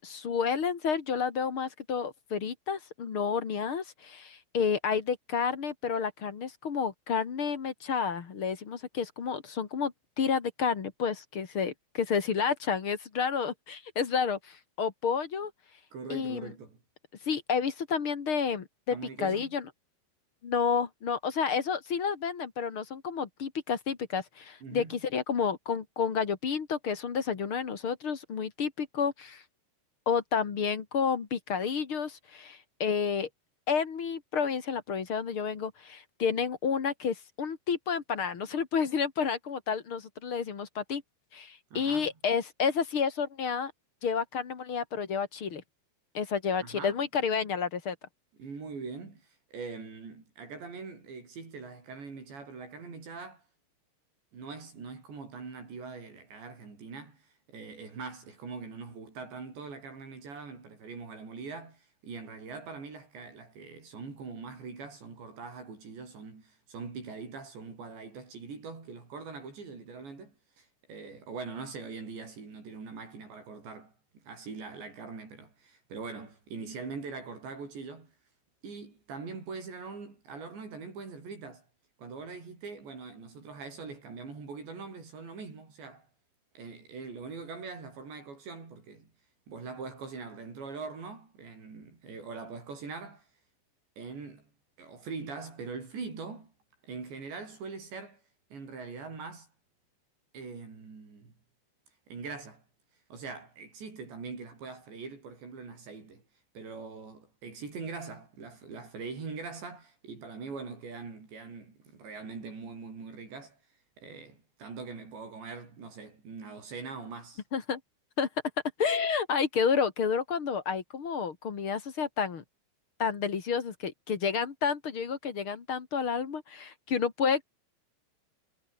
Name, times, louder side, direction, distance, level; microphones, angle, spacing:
voice 1, 0.0-15.5 16.1-16.5 17.3-19.7 20.4-29.4 30.1-33.3 33.7-41.0 41.3-43.7 44.0-45.6 46.1-47.9 117.5-117.8 118.2-118.3 118.8-122.4 123.0-127.4, left 6 dB, 40° left, 2.0 m, -30 dB
voice 2, 15.9-16.8 18.9-19.5 24.6-25.0 41.7-42.1 46.6-46.9 48.4-53.4 54.3-78.1 78.6-81.6 82.0-86.1 86.6-89.1 89.5-93.3 94.0-94.5 94.8-96.5 96.8-98.2 98.5-99.5 100.3-101.3 102.1-102.6 103.1-106.2 106.6-113.6 114.0-117.4, right 4 dB, 70° right, 9.5 m, -42 dB
omnidirectional pair, 5.3 m